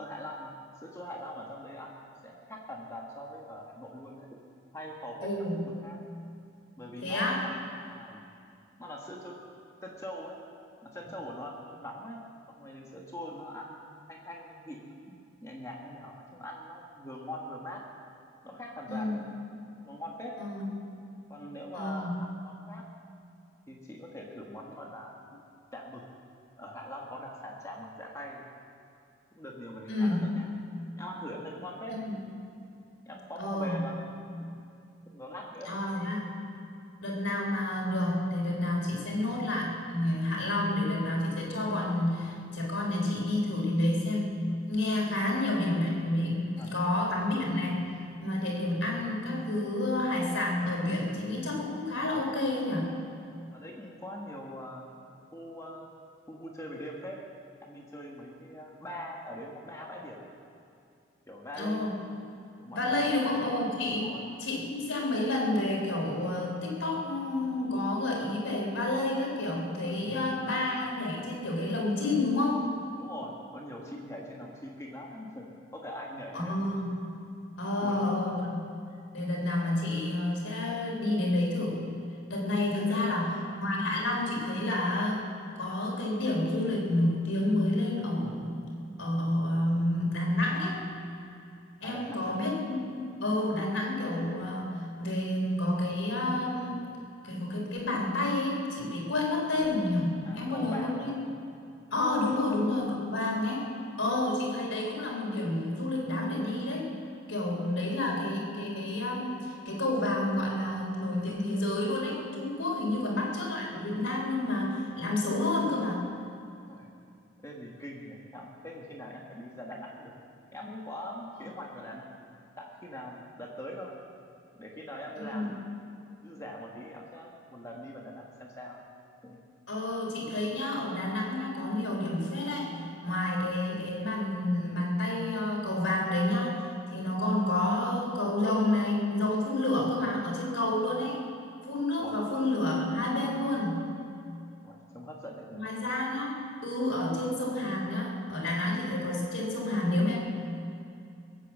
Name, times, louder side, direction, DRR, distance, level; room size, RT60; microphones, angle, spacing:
voice 1, 0.0-4.3 4.7-5.3 5.6-6.0 6.8-7.3 7.9-8.2 8.8-9.4 9.8-10.4 10.8-12.2 12.5-17.8 18.4-19.3 19.8-20.4 21.3-22.8 23.7-25.2 25.7-26.1 26.6-28.5 29.3-30.5 31.0-31.9 33.0-34.0 34.4-34.5 35.1-35.8 45.1-45.4 46.5-46.7 53.3-54.9 55.3-55.9 56.3-57.2 57.6-60.3 61.3-62.0 62.6-63.4 63.9-64.2 72.9-75.5 75.7-76.6 77.8-78.1 82.6-83.1 91.8-92.4 100.2-101.1 102.2-102.4 107.7-107.8 112.8-112.9 116.7-116.9 117.4-120.1 120.5-122.3 122.6-123.9 124.6-125.7 126.2-128.8 129.2-129.4 142.0-142.2 144.6-145.6, left 1 dB, 15° left, -1 dB, 1.5 m, -42 dB
voice 2, 5.2-5.6 7.0-7.4 18.9-19.2 20.4-20.7 21.7-22.2 29.9-30.3 31.9-32.2 33.4-33.9 35.7-36.4 37.0-44.4 44.7-47.9 48.2-52.9 61.5-61.9 62.7-64.2 64.4-72.6 76.3-76.9 77.6-78.7 79.1-81.8 82.3-85.2 85.6-88.6 89.0-90.8 91.8-96.8 97.2-101.2 101.9-103.7 104.0-106.9 107.3-116.1 125.2-125.5 129.7-141.2 141.7-143.9 145.5-146.4 146.6-150.2, left 1 dB, 80° left, -1 dB, 3.8 m, -30 dB
21.5 x 8.7 x 7.4 m, 2.5 s
head